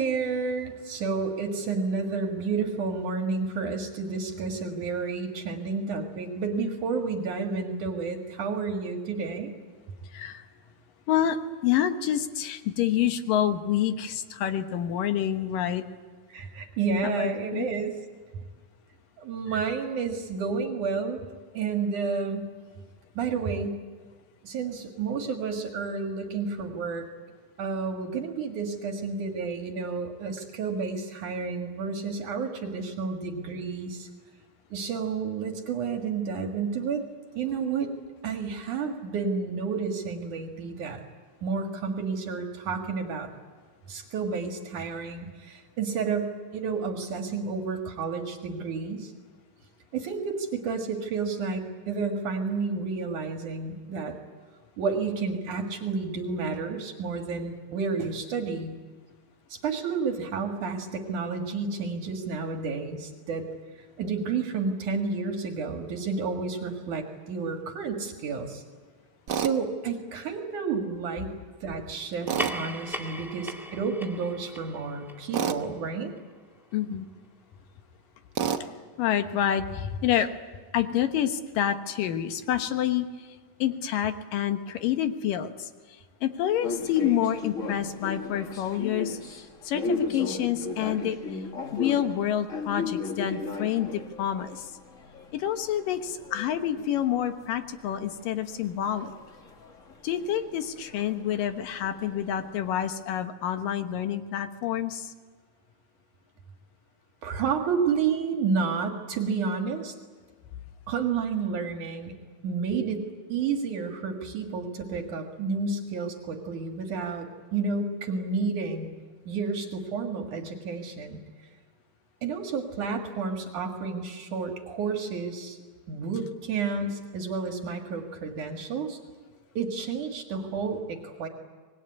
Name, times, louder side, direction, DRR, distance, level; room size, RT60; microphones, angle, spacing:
voice 1, 0.0-9.5 16.3-17.9 19.2-21.2 21.5-22.5 23.1-23.8 24.4-27.1 27.6-34.1 34.7-37.0 37.3-37.9 38.2-41.0 41.4-43.3 43.9-49.1 49.9-54.2 54.8-58.7 59.5-63.5 63.8-68.6 69.3-71.3 71.6-76.1 107.2-109.9 110.9-112.1 112.4-118.9 119.3-121.2 122.2-125.6 125.9-129.0 129.5-131.3, right 5 dB, 65° right, 4 dB, 3.1 m, -30 dB
voice 2, 10.1-10.5 11.1-15.8 17.2-17.7 76.7-77.1 79.0-80.3 80.7-83.3 83.6-85.7 86.2-89.2 89.6-91.2 91.7-94.6 95.3-99.1 100.0-105.1, left 10 dB, 80° left, 8 dB, 2.8 m, -28 dB
Tools, 69.3-69.5 72.3-72.6 75.3-75.6 78.3-78.7, right 7 dB, 90° right, 0.9 m, -28 dB
sound 1, 72.1-77.0, equal, ahead, 0.9 m, -39 dB
sound 2, 86.6-97.5 97.7-102.9, left 4 dB, 45° left, 0.9 m, -36 dB
25.5 x 20.5 x 9.6 m, 1.5 s
omnidirectional pair, 3.9 m